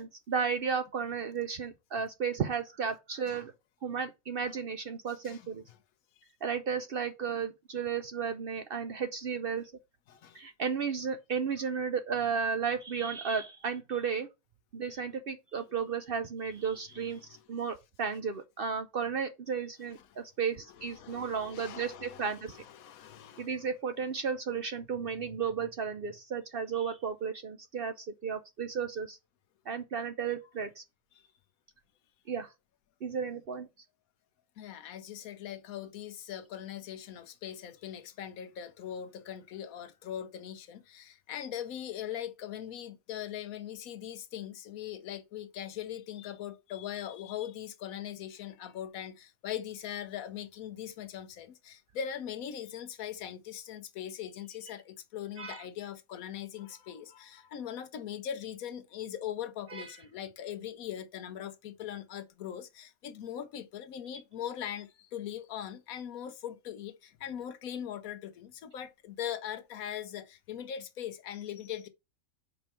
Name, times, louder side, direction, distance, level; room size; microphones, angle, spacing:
voice 1, 0.0-3.5 3.8-5.6 6.4-9.7 10.3-14.3 14.7-17.2 17.5-22.6 23.4-29.2 29.7-30.8 32.3-32.5 33.0-33.7 55.4-55.6 59.7-59.9, right 6 dB, 55° right, 0.6 m, -34 dB
voice 2, 10.1-10.4 16.9-17.4 20.0-20.2 20.8-23.5 34.6-71.9, left 10 dB, 80° left, 1.2 m, -41 dB
5.4 x 4.4 x 5.6 m
omnidirectional pair, 1.5 m